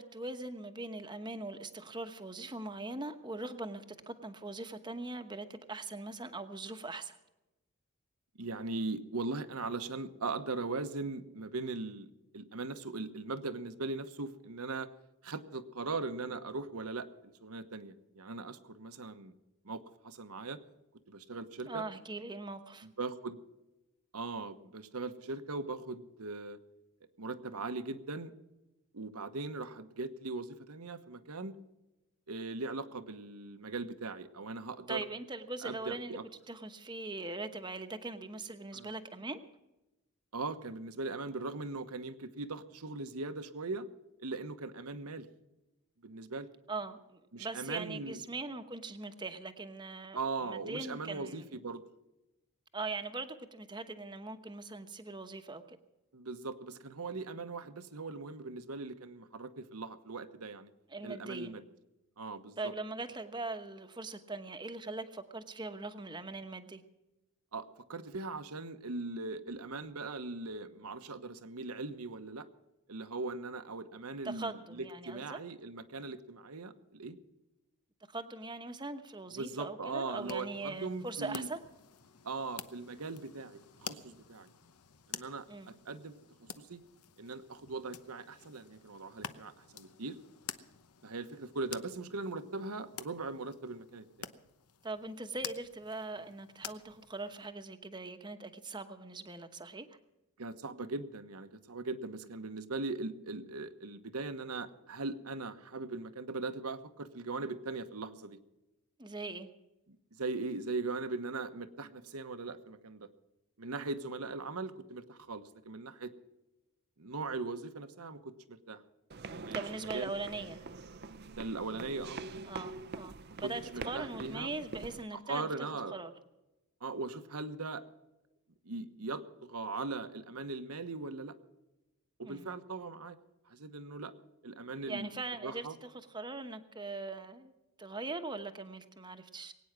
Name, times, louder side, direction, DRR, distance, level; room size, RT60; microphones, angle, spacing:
voice 1, 0.0-7.2 21.7-22.9 34.9-36.2 36.5-39.5 46.7-51.6 52.7-55.8 60.9-61.6 62.6-66.8 74.2-75.4 78.1-81.6 85.5-85.7 94.8-99.9 109.0-109.5 119.5-120.6 122.5-126.1 132.2-132.6 134.9-137.5 137.8-139.5, right 3 dB, 20° right, 8 dB, 1.0 m, -41 dB
voice 2, 8.4-14.9 15.2-19.3 19.6-20.6 21.1-21.8 22.8-23.4 24.1-26.6 27.2-28.3 28.9-31.6 32.3-35.0 35.6-36.2 38.7-38.9 40.3-43.9 44.2-45.3 46.0-46.5 47.3-48.2 50.1-51.8 56.1-60.7 61.0-61.6 62.2-62.7 67.5-72.5 72.9-77.2 79.4-81.5 82.2-84.5 85.1-86.1 86.6-86.8 87.2-90.2 91.0-94.3 100.4-108.4 110.1-113.1 113.6-116.1 117.0-118.8 119.3-120.1 121.3-122.2 123.4-124.5 125.3-125.9 126.8-127.8 128.6-129.2 129.5-131.3 132.2-133.2 133.5-134.1 134.4-135.1 135.4-135.7, right 3 dB, 85° right, 10 dB, 1.2 m, -40 dB
sound 1, 80.1-97.5, left 8 dB, 85° left, 0.9 m, -49 dB
sound 2, 119.1-125.0, right 4 dB, 45° right, 0.6 m, -44 dB
21.5 x 9.4 x 6.1 m, 0.98 s
head